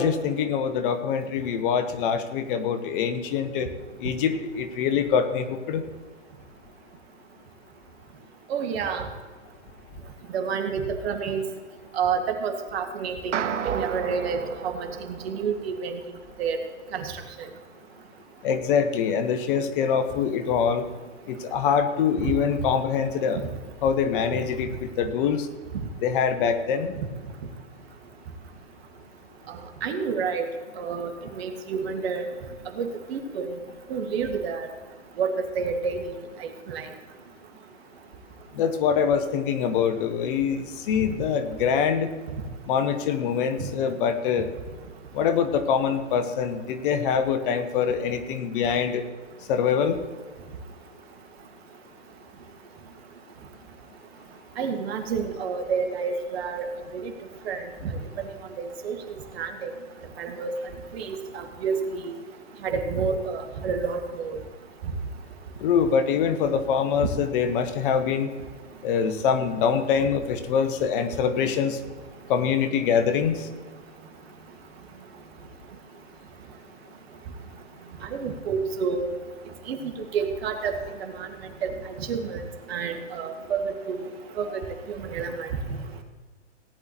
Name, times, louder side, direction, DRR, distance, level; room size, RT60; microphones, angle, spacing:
voice 1, 0.0-3.7 4.0-5.8 18.4-20.8 21.3-23.4 23.8-25.5 26.0-26.9 38.6-42.1 42.7-44.5 45.1-49.0 49.5-50.0 65.6-68.3 68.8-71.8 72.3-73.4, left 7 dB, 45° left, 9 dB, 1.2 m, -24 dB
voice 2, 8.5-9.0 10.3-11.4 11.9-16.0 16.4-16.6 16.9-17.0 29.5-30.5 30.8-31.1 31.4-32.3 32.8-33.5 33.9-34.7 35.2-36.0 36.7-36.9 43.6-43.7 54.6-56.7 56.9-57.0 57.5-57.6 58.6-59.0 59.4-59.7 60.2-60.5 60.9-62.1 62.6-64.4 78.1-79.1 79.7-79.8 80.1-80.8 81.2-81.3 81.6-81.7 82.1-82.4 82.7-84.0 84.4-84.5 84.9-85.5, right 6 dB, 55° right, 5 dB, 1.9 m, -29 dB
sound 1, 13.3-15.8, right 8 dB, 75° right, 0.9 m, -31 dB
18.0 x 10.5 x 3.0 m, 1.4 s
hypercardioid pair, 125°, 36 cm